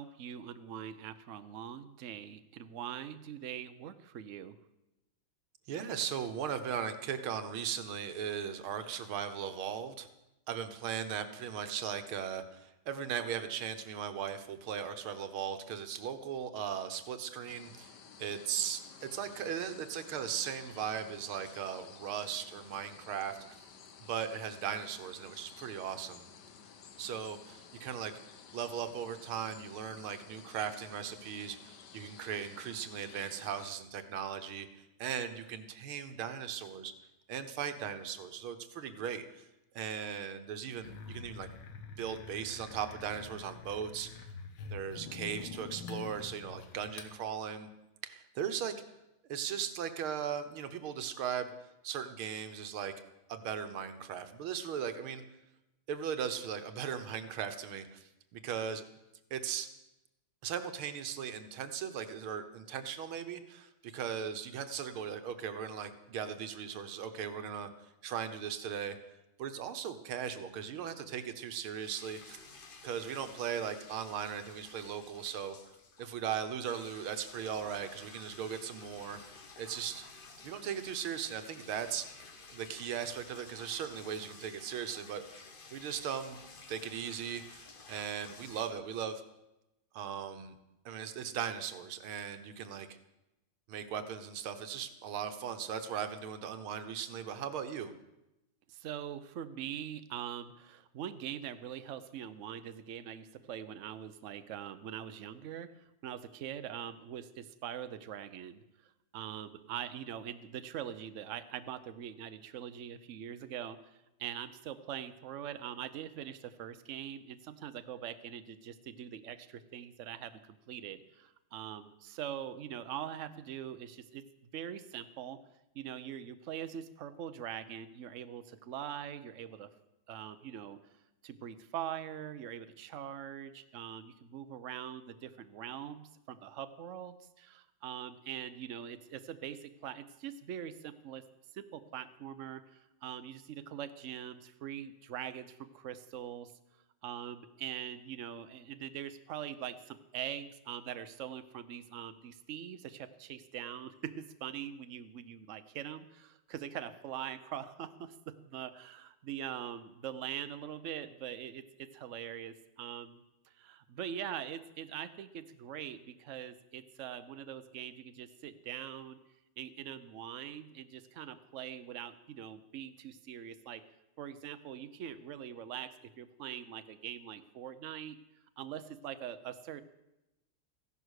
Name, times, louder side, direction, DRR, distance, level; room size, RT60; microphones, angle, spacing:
voice 1, 0.0-4.6 98.7-108.6 109.1-125.4 125.7-129.7 130.1-130.8 131.2-141.2 141.5-146.5 147.0-169.2 169.6-173.8 174.2-178.2 178.6-179.8, right 10 dB, 65° right, 11 dB, 0.7 m, -43 dB
voice 2, 5.7-10.1 10.5-23.7 24.1-26.2 27.0-28.1 28.5-36.9 37.3-39.4 39.7-41.5 42.0-44.3 44.7-47.7 48.0-48.8 49.3-51.5 51.8-52.9 53.3-55.2 55.9-58.8 59.3-59.7 60.4-67.7 68.0-69.0 69.4-72.4 72.8-75.6 76.0-79.2 79.6-80.0 80.4-82.1 82.5-85.4 85.7-86.4 86.7-89.2 89.9-90.6 90.9-93.0 93.7-97.9, right 8 dB, 80° right, 10 dB, 1.9 m, -38 dB
sound 1, 17.5-33.7, left 6 dB, 60° left, 1.5 m, -54 dB
sound 2, 40.8-47.1, left 6 dB, 80° left, 2.0 m, -46 dB
sound 3, 71.7-88.7, left 4 dB, 35° left, 0.9 m, -53 dB
15.0 x 11.0 x 6.5 m, 0.93 s
omnidirectional pair, 2.3 m